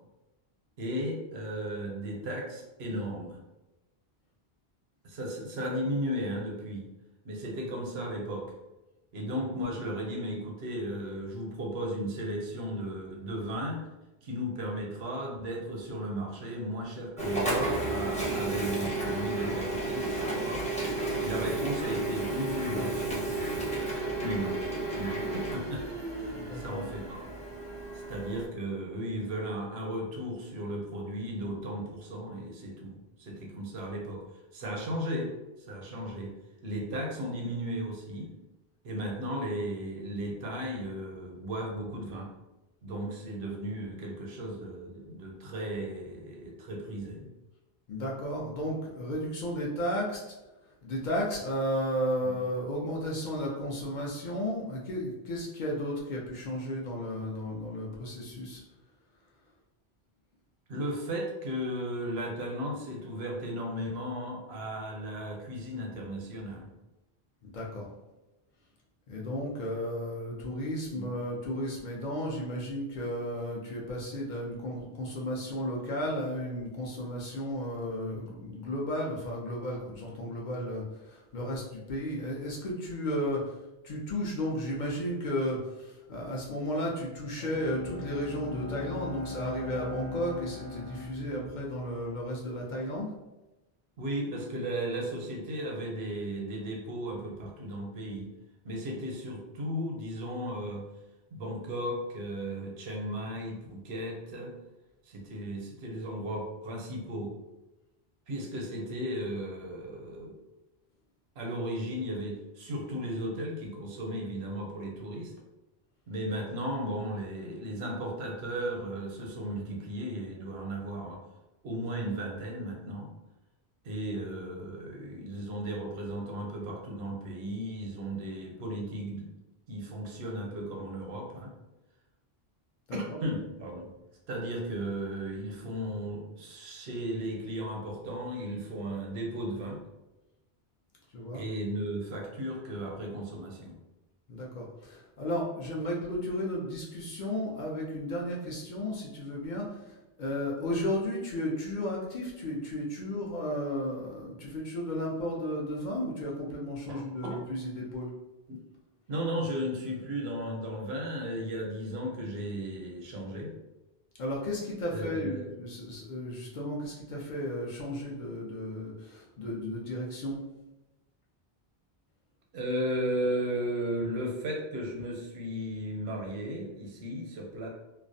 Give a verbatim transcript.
et euh, des taxes énormes. Ça, ça, ça a diminué hein, depuis, mais c'était comme ça à l'époque. Et donc moi je leur ai dit, mais écoutez, euh, je vous propose une sélection de, de vins qui nous permettra d'être sur le marché moins cher que l'époque. La réponse a été ça en fait pas. C'est-à-dire qu'eux, ils veulent un, un retour sur le produit d'autant de pourcents et c'est tout. C'était comme ça à l'époque. Ça a changé, ça a changé. Les taxes ont diminué aussi et maintenant les, les tailles euh, boivent beaucoup de vin. Donc c'est devenu quelque chose de, de très, très prisé. D'accord, donc réduction des taxes, des taxes euh, augmentation de la consommation. Qu'est-ce qu'il y a d'autre qui a pu changer dans le, dans, dans le processus? Le fait que la Thaïlande s'est ouverte énormément à la cuisine internationale. D'accord. Et donc, euh, le tourisme, euh, tourisme aidant, j'imagine que tu es passé d'une con- consommation locale à une consommation euh, globale, enfin globale, j'entends global, euh, le reste du pays. Est-ce que tu, euh, tu touches, donc j'imagine que à ce moment-là, tu touchais toutes les régions de Thaïlande, donc ça arrivait à Bangkok et c'était diffusé après dans le, le reste de la Thaïlande? Oui, parce que la, la société avait des, des dépôts un peu partout dans le pays. Mais c'était surtout, disons, euh, Bangkok, euh, Chiang Mai, Phuket, c'était, c'était les endroits principaux. Puisque c'était, euh, à l'origine, il y avait surtout les hôtels qui consommaient évidemment pour les touristes. Mais maintenant, bon, les, les importateurs euh, se sont multipliés, et il doit en avoir au moins une vingtaine maintenant. Et euh, ils ont des représentants un peu partout dans le pays, ils ont des politiques qui fonctionnent un peu comme en Europe. Hein. C'est-à-dire qu'ils font, chez les clients importants, ils font un dépôt de vin et ne facturent qu'après consommation. D'accord. Alors, j'aimerais clôturer notre discussion avec une dernière question, si tu veux bien. Euh, aujourd'hui, tu es toujours actif, tu es, tu es toujours, euh, tu fais toujours de l'import de, de vin ou tu as complètement changé de fusil d'épaule? Non, non, je ne suis plus dans, dans le vin. Il y a dix ans que j'ai changé. Alors, qu'est-ce qui t'a fait, euh, justement, qu'est-ce qui t'a fait changer de, de, de, de direction? Euh, le fait que je me suis marié ici, sur place.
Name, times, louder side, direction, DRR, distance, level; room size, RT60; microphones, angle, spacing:
voice 1, 0.8-3.4 5.0-6.9 7.2-8.5 9.1-13.8 14.2-20.6 21.2-23.7 24.2-24.6 25.0-26.0 26.5-27.2 28.1-34.2 34.5-35.3 35.7-36.3 36.6-38.3 38.8-42.3 42.8-47.3 52.2-52.3 60.7-66.7 70.9-71.1 94.0-98.3 98.6-100.9 101.3-104.5 105.1-107.3 108.3-110.4 111.4-115.3 116.1-121.2 121.6-123.1 123.8-129.3 129.7-131.5 132.9-133.9 134.3-139.8 141.3-143.8 156.9-157.4 159.1-163.5 164.9-165.5 172.5-177.7, equal, 90° right, 0 dB, 0.9 m, -35 dB
Printer, 17.2-28.5, right 2 dB, 10° left, 0.3 m, -32 dB
voice 2, 26.3-26.9 47.9-50.2 50.8-58.6 67.5-67.9 69.1-83.6 83.8-93.1 141.1-141.4 144.3-158.1 164.2-170.4, equal, 55° left, -3 dB, 0.6 m, -34 dB
Bowed string instrument, 87.4-92.4, left 3 dB, 45° right, 0.5 m, -40 dB
2.4 x 2.0 x 2.5 m, 1.0 s
omnidirectional pair, 1.0 m